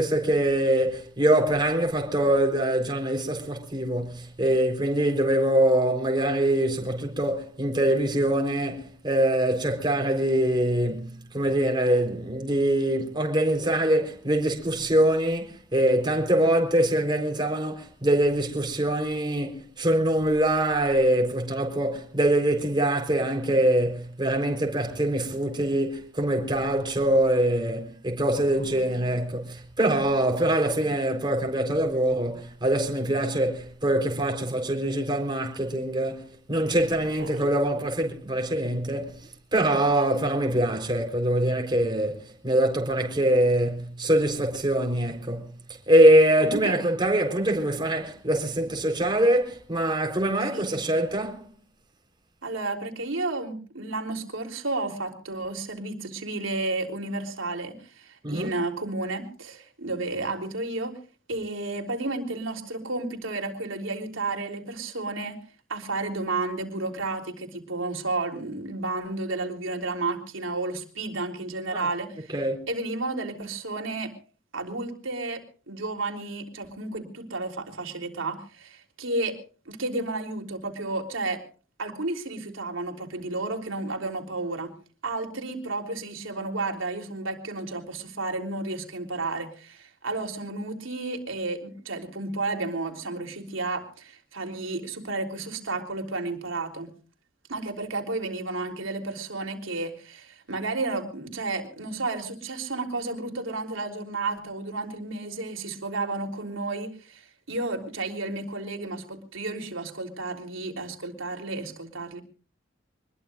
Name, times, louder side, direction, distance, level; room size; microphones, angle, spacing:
voice 1, 0.0-45.6 45.9-51.5 58.2-58.5 71.7-71.9 72.3-72.7, right 1 dB, 25° right, 4.1 m, -24 dB
voice 2, 28.5-29.0 37.2-37.5 46.4-46.8 50.5-50.7 52.4-61.0 61.3-65.4 65.7-72.4 72.7-74.1 74.5-79.4 79.7-81.4 81.8-84.7 85.0-96.9 97.5-112.2, right 2 dB, 90° right, 3.6 m, -32 dB
25.5 x 21.0 x 2.5 m
head